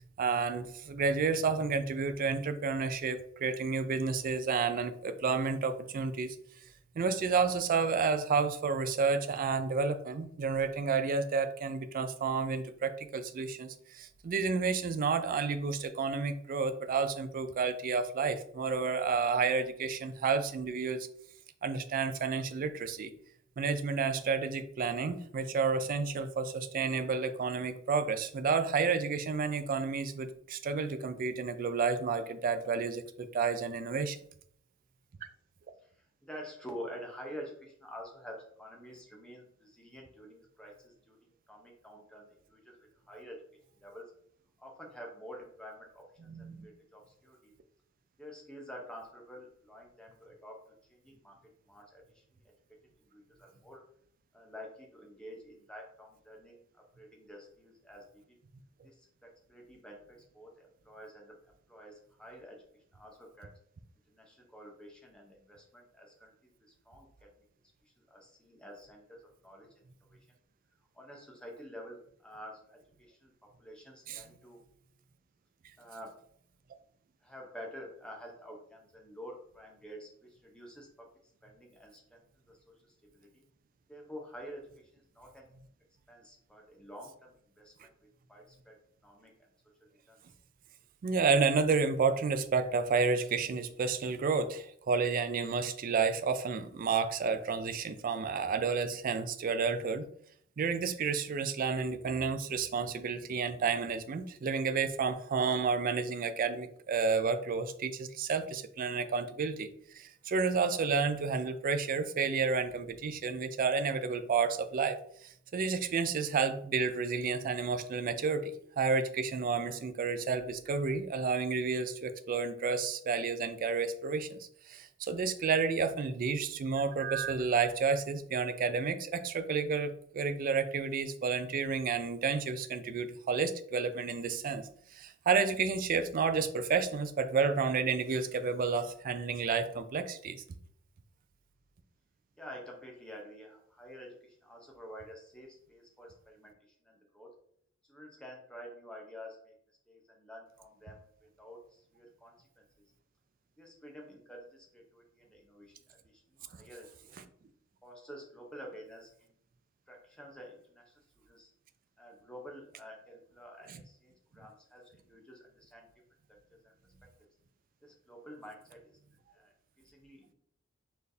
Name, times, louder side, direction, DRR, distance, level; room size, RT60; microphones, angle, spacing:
voice 1, 0.0-6.4 7.0-21.1 21.6-23.1 23.6-34.2 46.3-46.7 74.1-74.2 91.0-100.1 100.6-140.4 163.7-163.8, right 5 dB, 45° right, 11 dB, 0.3 m, -31 dB
voice 2, 35.8-43.4 43.7-44.1 44.6-47.5 48.2-50.6 50.9-51.3 51.7-52.5 53.0-53.8 54.3-56.6 57.0-58.4 58.8-62.6 62.9-63.6 64.1-67.3 68.0-69.7 70.1-70.4 70.9-74.7 75.8-76.2 77.2-81.1 81.4-83.5 83.9-85.5 86.1-87.9 88.3-88.8 89.0-89.5 90.1-90.2 142.4-146.5 146.8-147.3 147.9-149.5 149.9-152.6 153.6-156.9 157.2-157.3 157.8-159.4 159.9-161.5 162.0-165.9 166.3-166.7 167.8-170.3, equal, 5° left, -1 dB, 0.9 m, -49 dB
4.2 x 3.3 x 2.7 m, 0.65 s
head